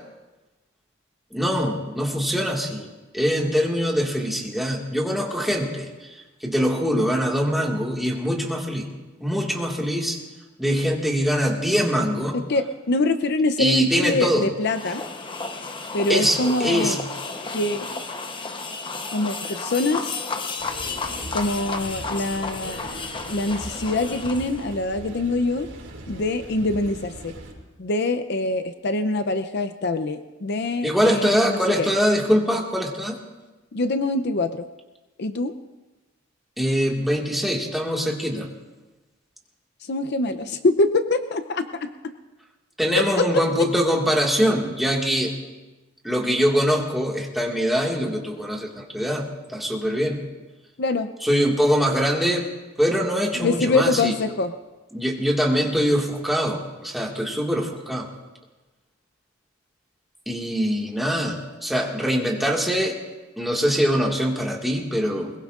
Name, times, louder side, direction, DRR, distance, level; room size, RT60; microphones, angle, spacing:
voice 1, 1.3-2.9 3.1-6.1 6.4-8.9 9.2-10.2 10.6-12.4 13.6-14.5 16.1-17.1 30.8-33.2 36.6-38.5 42.8-45.3 46.0-50.2 51.2-52.5 52.8-54.1 54.9-58.1 60.3-63.0 63.4-65.3, equal, ahead, -1 dB, 1.8 m, -23 dB
voice 2, 12.3-15.0 15.9-17.0 17.5-17.9 19.1-20.1 21.3-23.0 23.3-25.7 26.1-27.3 27.8-31.9 33.7-34.6 35.2-35.5 39.8-42.1 42.9-43.4 50.8-51.1 53.3-54.5, left 2 dB, 55° left, 10 dB, 0.6 m, -24 dB
sound 1, 14.6-24.7, left 4 dB, 25° left, 0.9 m, -33 dB
sound 2, 20.6-27.5, right 1 dB, 75° right, 4.9 m, -40 dB
21.5 x 21.0 x 2.5 m, 1.2 s
head